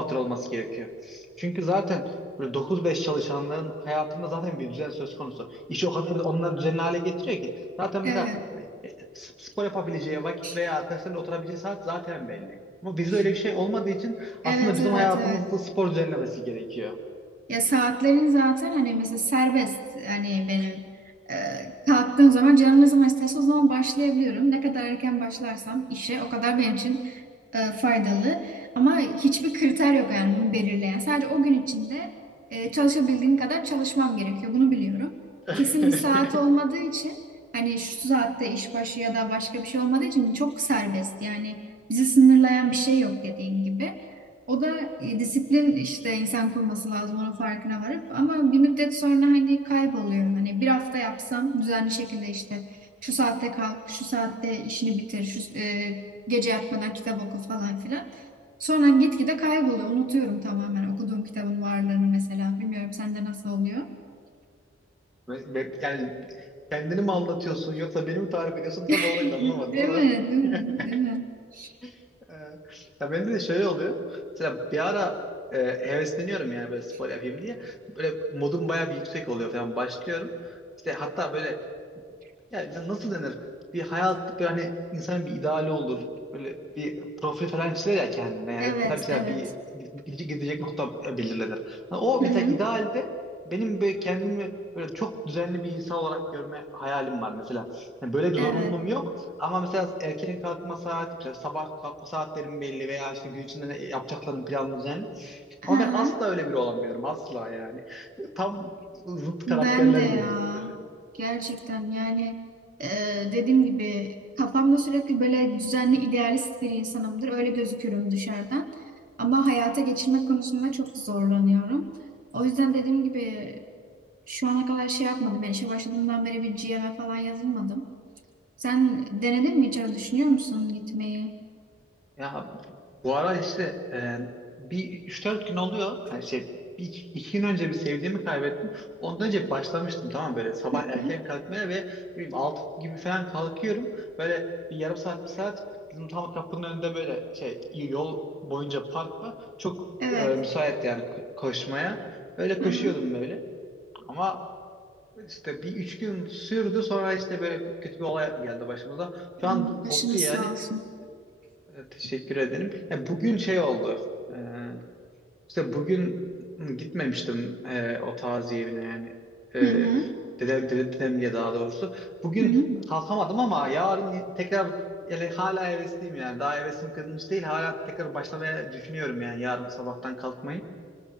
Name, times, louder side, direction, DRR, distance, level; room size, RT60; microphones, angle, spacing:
voice 1, 0.0-2.1 2.4-7.5 7.8-12.6 12.8-17.0 35.5-36.3 65.3-70.0 70.4-70.9 71.8-71.9 72.3-75.2 75.5-80.6 80.8-81.6 82.5-83.4 83.7-93.1 93.5-105.4 105.7-110.8 132.2-132.6 133.0-134.3 134.6-136.5 136.8-145.6 145.9-149.8 150.1-151.0 151.4-152.1 152.4-153.4 154.1-154.4 155.2-160.5 161.7-164.0 164.3-164.8 165.5-166.2 166.6-169.1 169.5-169.9 170.4-172.6 172.9-174.8 175.1-180.6, equal, ahead, 3 dB, 2.0 m, -29 dB
voice 2, 8.0-8.4 10.4-10.6 14.4-15.4 17.5-20.9 21.3-27.2 27.5-32.1 32.5-35.1 35.6-37.2 37.5-41.6 41.9-44.0 44.5-52.7 53.0-58.1 58.6-63.9 68.9-71.2 71.5-71.7 88.6-89.4 92.2-92.6 98.4-98.7 105.6-106.1 109.5-110.7 111.2-112.4 112.8-118.7 119.2-121.9 122.3-123.6 124.3-127.9 128.6-131.3 140.7-141.1 150.0-150.3 152.6-152.9 159.4-160.8 169.6-170.0 172.4-172.8, right 2 dB, 45° right, 7 dB, 1.1 m, -24 dB
25.5 x 25.0 x 6.9 m, 2.3 s
head